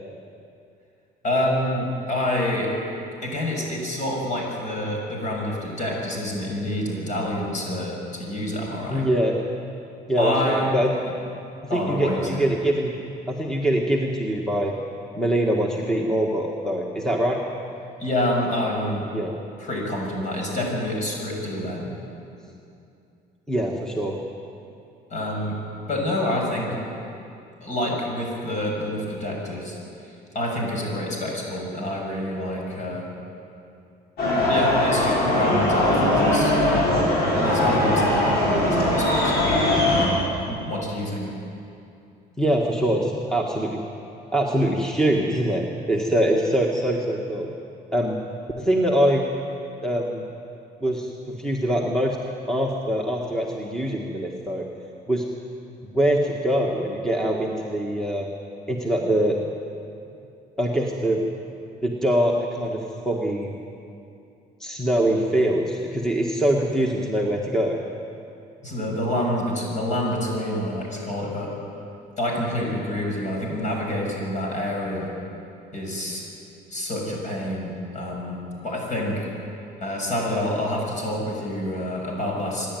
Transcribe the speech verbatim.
Um, I again, it's it's sort of like the the ground lifted deck just isn't in need of a medallion to to use it. Am I right? Yeah, yeah, that's right. I But I think oh, you go get on. you get it given. I think you get it given to you by Melina once you beat Morgott, though. Is that right? Yeah, I'm, I'm yeah, pretty confident that it's definitely a scripted event. Yeah, for sure. Um, but no, I think like with the, the lifted dectors, I think it's a great spectacle, and I really like. Uh, yeah, it's got want to use it. Yeah, for sure. Just absolutely, absolutely huge, isn't it? It's uh, it's so so so cool. Um, the thing that I um was confused about the most after after actually using the lift though was where to go when you get out into the uh, into like the I guess the the dark kind of foggy snowy fields, because it is so confusing to know where to go. So the, the land between the land between, I like to call it, but I completely agree with you. I think navigating that area is such a pain. Um, but I think uh, sadly I'll, I'll have to talk with you uh, about that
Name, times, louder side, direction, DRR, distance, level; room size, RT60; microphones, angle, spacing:
voice 1, 1.2-2.7 3.2-9.0 10.2-10.7 11.7-12.4 18.0-19.1 19.6-21.9 25.1-25.6 25.9-26.8 27.6-29.7 30.3-33.1 34.4-37.1 37.3-41.3 68.6-71.5 72.2-75.1 75.7-76.2 76.7-79.3 79.8-82.7, left 1 dB, 45° left, -1 dB, 7.0 m, -27 dB
voice 2, 8.9-9.3 10.1-10.9 11.7-12.9 13.3-14.7 15.1-17.4 19.1-19.3 23.5-24.2 42.4-43.8 44.3-47.5 47.9-48.2 48.6-49.3 49.8-50.2 50.8-52.2 52.5-54.7 55.1-55.2 55.8-58.3 58.7-59.4 60.6-61.2 61.8-63.5 64.6-67.8, right 1 dB, 5° left, -1 dB, 1.7 m, -23 dB
sound 1, 34.2-40.1, left 1 dB, 70° left, 6.9 m, -20 dB
26.0 x 11.0 x 9.2 m, 2.6 s
cardioid pair, 110°, 17 cm